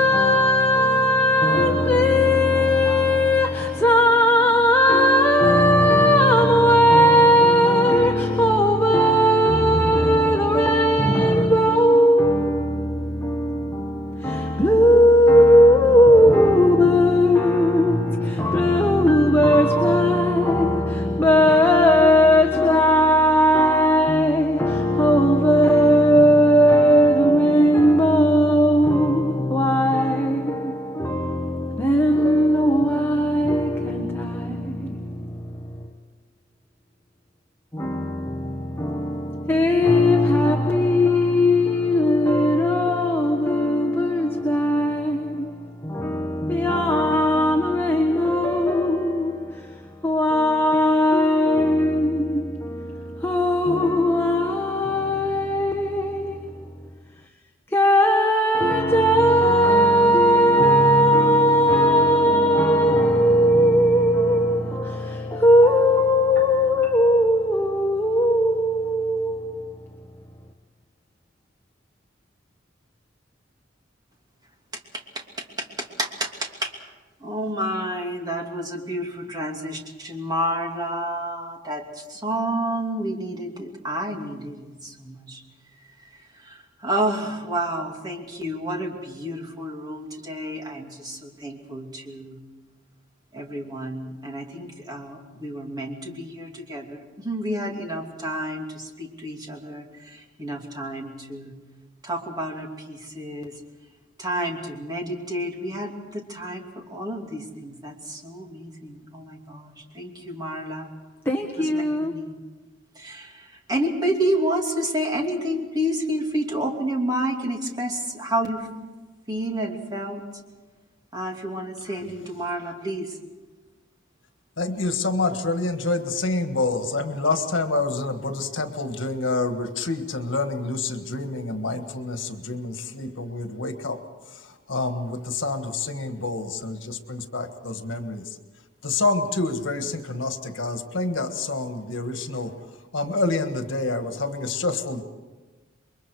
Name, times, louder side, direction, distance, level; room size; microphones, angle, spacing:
voice 1, 0.0-35.9 37.7-56.8 57.7-69.9 111.2-112.1, equal, 10° left, 1.4 m, -18 dB
voice 2, 74.7-76.7 77.2-85.4 86.1-92.4 93.3-101.6 102.0-103.6 104.2-110.9 111.5-112.3 112.9-118.7 119.3-120.3 121.1-123.2, right 1 dB, 20° right, 2.8 m, -30 dB
voice 3, 124.6-134.0 134.3-138.4 138.8-142.6 142.9-145.0, left 3 dB, 85° left, 1.6 m, -27 dB
29.0 x 23.0 x 4.8 m
head